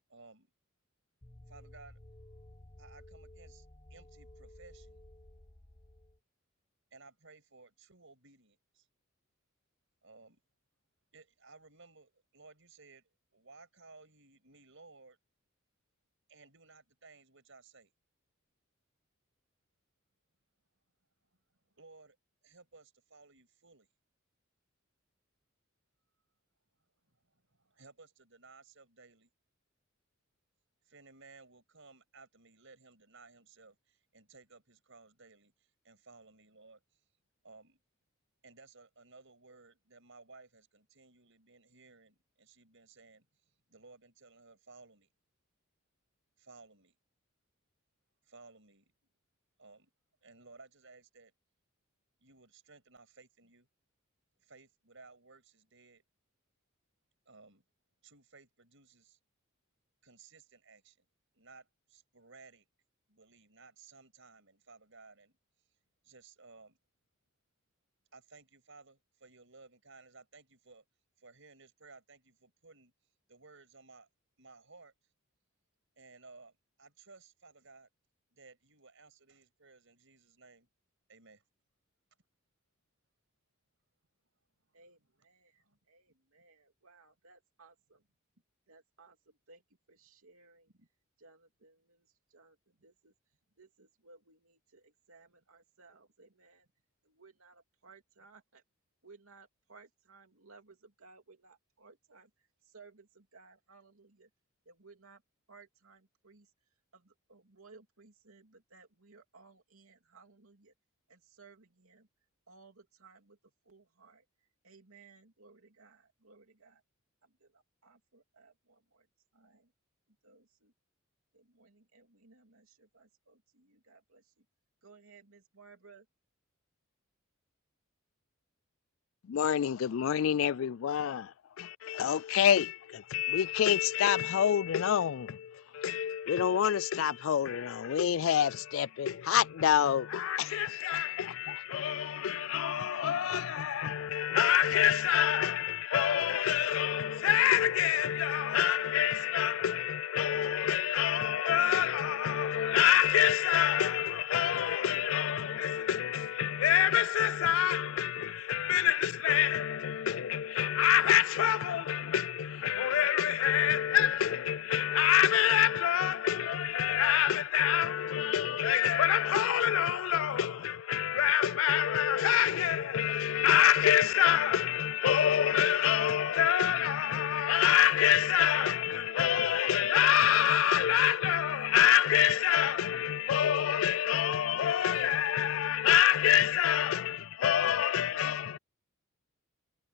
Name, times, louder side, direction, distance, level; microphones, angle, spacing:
voice 1, 0.1-0.5 1.5-2.0 2.8-5.0 6.9-8.9 10.0-10.4 11.1-13.0 13.3-15.2 16.3-17.9 21.7-22.2 22.4-23.9 27.1-27.2 27.5-29.3 30.9-35.5 35.8-36.8 37.4-37.8 38.4-43.3 43.7-45.1 46.4-47.0 48.2-48.9 49.6-49.9 50.2-51.3 52.2-53.7 54.4-56.0 57.3-57.6 58.0-59.2 60.0-61.1 61.3-62.7 63.1-65.3 66.0-66.8 68.1-70.8 71.2-72.9 73.3-74.1 74.4-74.9 76.0-76.5 76.8-77.9 78.3-80.7 81.1-81.4 84.8-84.9 85.6-85.8, right 3 dB, 65° right, 6.9 m, -57 dB
sound 1, 1.2-6.2, left 1 dB, 25° left, 1.2 m, -54 dB
voice 2, 84.7-88.0 88.7-89.6 89.9-90.9 91.2-93.1 93.6-96.7 97.0-98.6 99.0-102.3 102.6-104.3 104.7-105.2 105.5-106.5 106.9-110.7 111.1-112.1 112.5-113.4 113.6-114.2 114.6-116.8 117.2-119.1 119.3-119.7 120.2-120.7 121.3-124.3 124.8-126.0, right 4 dB, 85° right, 3.0 m, -60 dB
voice 3, 129.3-188.6, left 10 dB, 65° left, 0.3 m, -26 dB
head